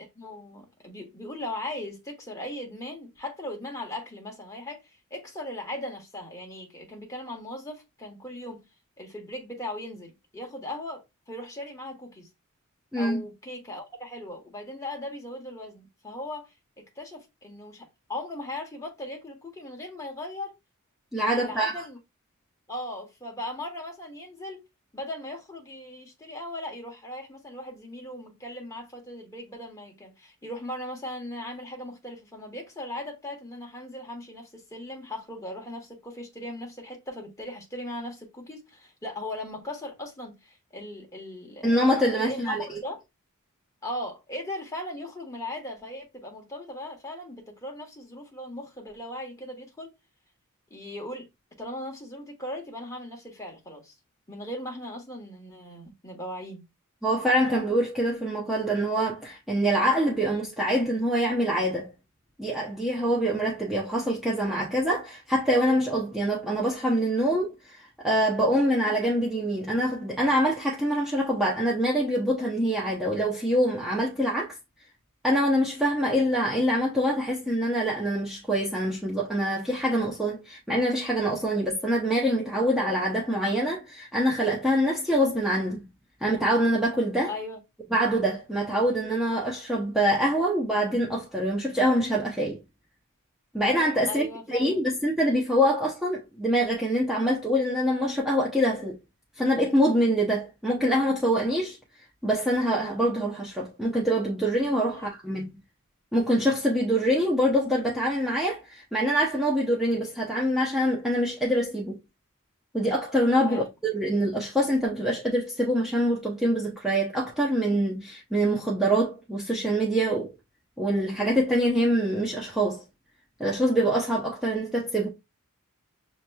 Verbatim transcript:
انه بي- بيقول لو عايز تكسر اي ادمان، حتى لو ادمان على الاكل مثلا أو اي حاجه، اكسر العاده نفسها. يعني ك- كان بيتكلم عن موظف كان كل يوم في البريك بتاعه ينزل ياخد قهوه، فيروح شاري معاها كوكيز امم. او كيكه او حاجه حلوه، وبعدين لقى ده بيزود له الوزن، فهو اكتشف انه مش ه- عمره ما هيعرف يبطل ياكل الكوكي من غير ما يغير العادة العاده بتاعته. الم... اه، فبقى مره مثلا ينزل، بدل ما يخرج يشتري قهوه، لا يروح رايح مثلا لواحد زميله ومتكلم معاه في فتره البريك، بدل ما يكمل يروح مره مثلا عامل حاجه مختلفه. فما بيكسر العاده بتاعت ان انا هنزل همشي نفس السلم، هخرج اروح نفس الكوفي اشتريها من نفس الحته، فبالتالي هشتري معاها نفس الكوكيز. لا، هو لما كسر اصلا ال ال النمط اللي زي ماشي النمط عليه. ده، اه قدر فعلا يخرج من العاده. فهي بتبقى مرتبطه بقى فعلا بتكرار نفس الظروف، اللي هو المخ باللاوعي كده بيدخل يقول طالما نفس الظروف دي اتكررت يبقى انا هعمل نفس الفعل خلاص، من غير ما احنا اصلا ن- نبقى واعيين. هو فعلا كان بيقول كده في المقال ده، ان هو ان العقل بيبقى مستعد ان هو يعمل عادة. دي دي هو بيبقى مرتب، يعني حصل كذا مع كذا، حتى لو انا مش قصدي. انا انا بصحى من النوم، آه بقوم من على جنبي اليمين، انا انا عملت حاجتين ما لهمش علاقه ببعض، انا دماغي بيربطها ان هي عاده. ولو في يوم عملت العكس، انا وانا مش فاهمه ايه اللي ايه اللي عملته غلط، احس ان انا لا، انا مش كويسه، انا مش متظ... انا في حاجه ناقصاني. مع ان مفيش حاجه ناقصاني، بس انا دماغي متعوده على عادات معينه انا خلقتها لنفسي غصب عني. انا متعود ان انا باكل ده ايوه. وبعده ده، متعود ان انا اشرب قهوه وبعدين افطر، لو ما شربتش قهوه مش هبقى فايق. بعيد عن تاثير ايوه الكافيين، فعلا. بس انت اللي بيفوقك اصلا دماغك، ان انت عمال تقول ان انا لما اشرب قهوه اكيد هفوق. فانا بقيت مدمن لده. ممكن القهوه ما تفوقنيش، بس انا ه- برضه هروح اشربها. ممكن تبقى بتضرني وهروح اعملها. ممكن شخص بيضرني وبرضه افضل بتعامل معاه، مع ان انا عارفه ان هو بيضرني، بس هتعامل معاه عشان انا مش قادره اسيبه. ودي اكتر نوع بيبقى فعلا. مضر، ان الاشخاص انت ما بتبقاش قادر تسيبهم عشان مرتبطين بذكريات اكتر من من المخدرات والسوشيال ميديا و- والحاجات التانية اللي هي م- مش اشخاص. الاشخاص بيبقى اصعب اكتر ان انت تسيبهم.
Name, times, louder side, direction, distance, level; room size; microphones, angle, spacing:
voice 1, 0.0-8.6 9.0-12.3 13.0-20.5 21.3-22.0 22.7-24.6 24.9-41.6 42.1-43.0 43.8-49.9 50.7-51.3 51.6-53.9 54.3-56.6 87.3-87.6 94.1-94.7 104.9-105.1 113.5-113.7, left 1 dB, 15° left, 1.1 m, -38 dB
voice 2, 12.9-13.2 21.1-21.8 41.6-42.8 57.0-61.9 62.4-74.6 75.2-85.9 86.2-87.3 87.9-92.6 93.5-99.0 99.4-101.8 102.2-105.5 106.1-112.0 112.7-113.6 113.9-120.3 120.8-122.8 123.4-125.1, equal, ahead, 0.6 m, -25 dB
6.5 x 2.9 x 2.2 m
head